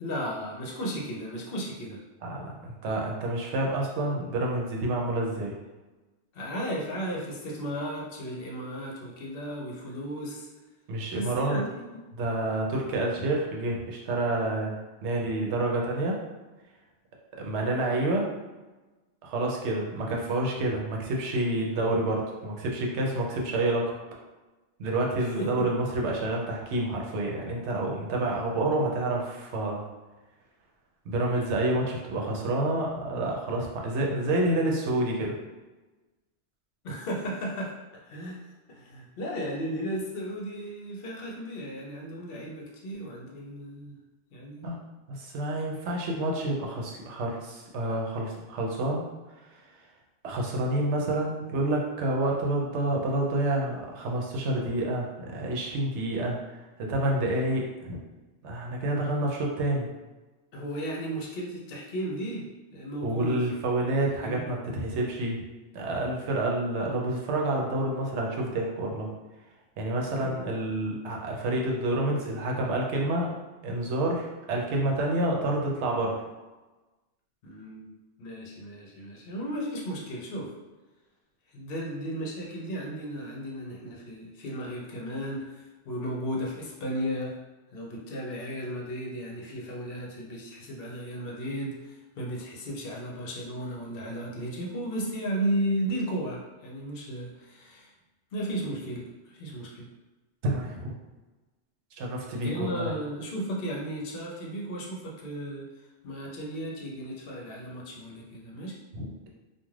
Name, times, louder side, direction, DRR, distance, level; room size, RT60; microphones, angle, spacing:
voice 1, 0.0-2.0 6.3-10.5 11.1-11.8 25.4-25.7 36.8-37.7 38.0-44.0 44.3-44.7 60.5-63.5 63.9-64.4 70.2-70.3 77.4-77.9 78.2-80.5 81.5-87.4 87.7-97.9 98.3-99.9 102.4-105.7 106.0-108.8, equal, 60° left, -1 dB, 0.8 m, -34 dB
voice 2, 2.2-5.5 10.9-11.6 12.2-16.2 17.4-18.3 19.2-23.9 24.8-29.9 31.1-35.4 44.6-44.7 45.1-49.0 49.4-49.6 50.2-58.0 58.4-59.9 63.0-65.4 65.7-69.1 69.8-73.4 73.6-76.2 100.4-100.9 102.0-102.9 108.9-109.3, right 1 dB, 80° right, -1 dB, 0.9 m, -28 dB
2.4 x 2.3 x 3.1 m, 1.2 s
omnidirectional pair, 1.2 m